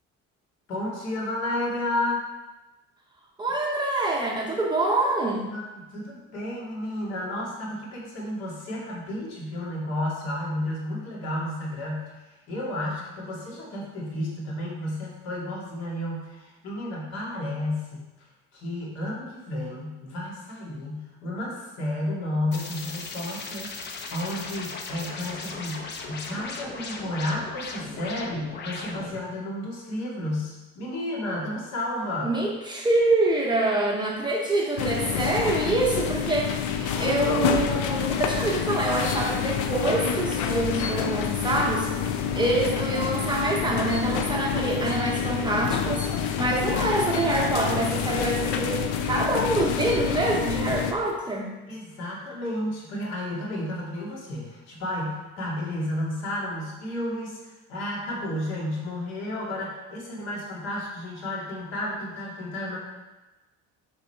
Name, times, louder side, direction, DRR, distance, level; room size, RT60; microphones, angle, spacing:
voice 1, 0.7-2.3 5.5-18.0 18.5-23.7 24.1-32.3 51.7-62.8, left 1 dB, 65° left, -4 dB, 2.5 m, -32 dB
voice 2, 3.4-5.5 32.2-51.5, right 2 dB, 15° right, -1 dB, 0.8 m, -26 dB
sound 1, 22.5-29.2, left 4 dB, 35° left, 0.8 m, -37 dB
sound 2, 34.8-50.9, left 7 dB, 90° left, 0.8 m, -27 dB
6.9 x 5.3 x 4.4 m, 1.1 s
cardioid pair, 165°, 29 cm